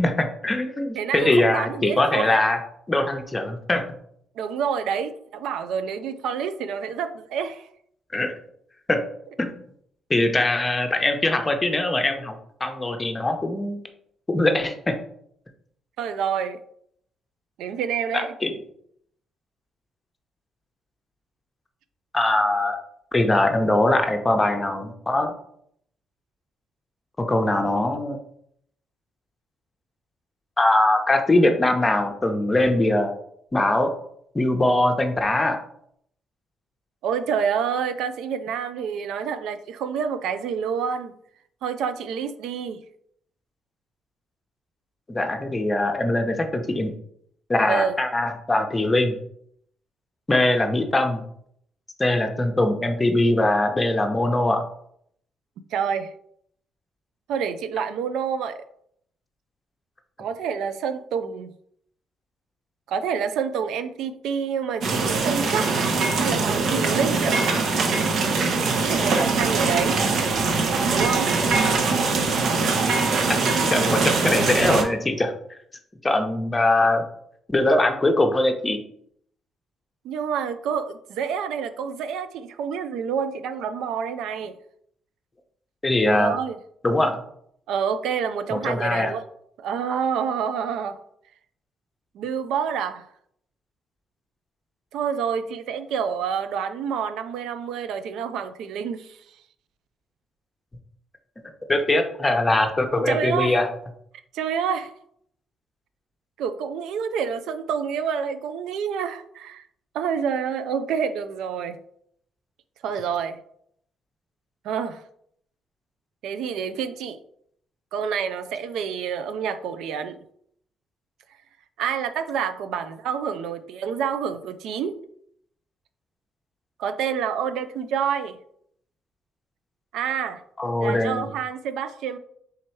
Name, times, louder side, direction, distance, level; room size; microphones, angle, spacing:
voice 1, 0.0-2.6 2.9-3.8 8.1-8.3 8.9-9.0 9.4-9.5 10.1-13.8 14.3-15.0 18.1-18.5 22.1-22.7 23.1-25.3 27.2-28.2 30.6-33.1 33.5-33.9 34.3-35.6 45.1-46.9 47.5-49.2 50.3-51.2 52.0-54.6 69.1-69.2 73.3-75.3 76.0-77.0 77.5-78.8 85.8-86.3 86.8-87.2 88.5-89.1 101.7-103.7 130.6-131.3, left 1 dB, 20° left, 0.7 m, -22 dB
voice 2, 1.0-2.4 4.4-7.6 16.0-16.6 17.6-18.3 37.0-41.1 41.6-42.8 47.7-48.0 55.7-56.1 57.3-58.6 60.2-61.5 62.9-65.7 66.2-67.5 68.6-70.0 70.9-71.3 80.0-84.6 86.1-86.6 87.7-89.2 89.6-91.0 92.1-93.1 94.9-99.2 103.1-103.6 104.3-104.9 106.4-109.6 109.9-111.8 112.8-113.4 114.6-115.0 116.2-117.2 117.9-120.2 121.8-124.9 126.8-128.4 129.9-130.4 130.8-132.2, right 7 dB, 85° right, 0.3 m, -28 dB
sound 1, 64.8-74.8, right 4 dB, 65° right, 0.7 m, -22 dB
3.5 x 3.0 x 4.4 m
cardioid pair, 90°, 0 cm